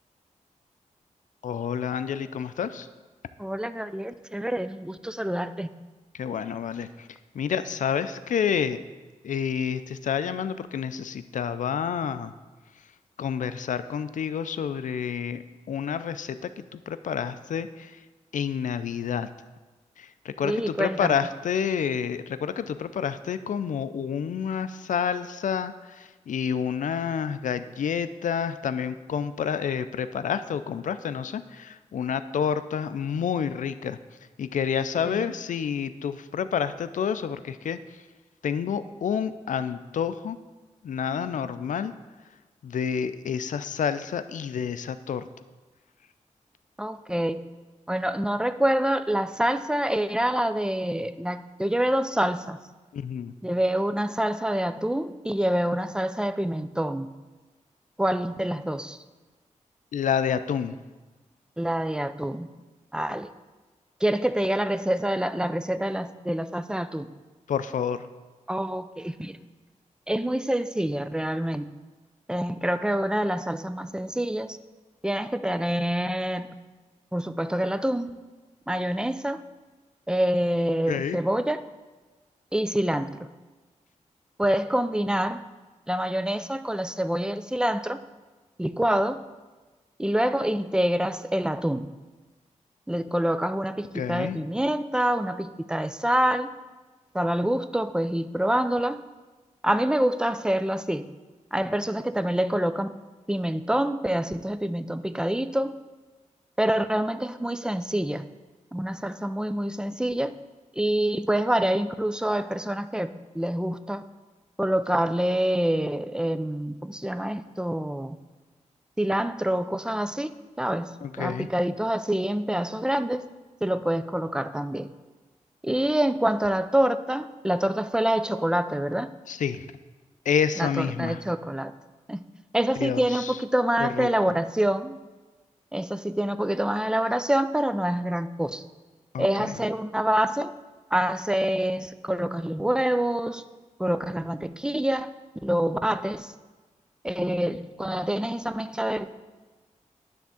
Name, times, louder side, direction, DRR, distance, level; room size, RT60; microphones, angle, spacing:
voice 1, 1.4-2.9 6.1-8.8 9.2-12.3 13.2-15.4 15.7-18.0 18.3-19.3 20.0-34.0 34.4-38.0 38.4-40.4 40.8-41.9 42.6-45.3 52.9-53.3 59.9-60.8 67.5-68.1 80.9-81.2 93.9-94.4 121.0-121.5 129.3-129.7 130.3-131.2 132.8-133.4 133.8-134.1 139.1-139.6, left 7 dB, 80° left, 12 dB, 0.4 m, -29 dB
voice 2, 3.4-5.7 20.4-21.3 35.0-35.3 46.8-47.4 47.9-52.6 53.4-57.1 58.0-59.0 61.6-62.5 62.9-63.3 64.0-67.1 68.5-69.4 70.1-71.7 72.3-74.6 75.0-76.6 77.1-78.2 78.7-79.4 80.1-81.6 82.5-83.3 84.4-85.4 85.9-88.0 88.6-89.2 90.0-91.9 92.9-96.5 97.1-99.0 99.6-101.1 101.5-103.0 103.3-105.8 106.6-108.2 108.7-110.4 110.8-114.0 114.6-118.2 119.0-120.3 120.6-123.3 123.6-124.9 125.6-129.1 130.6-131.7 132.1-132.3 132.5-135.0 135.7-138.6 139.2-140.5 140.9-143.4 143.8-145.1 145.4-146.3 147.0-149.1, right 1 dB, 5° right, 12 dB, 0.4 m, -26 dB
10.0 x 3.5 x 7.1 m, 1.2 s
wide cardioid pair, 90°, 13 cm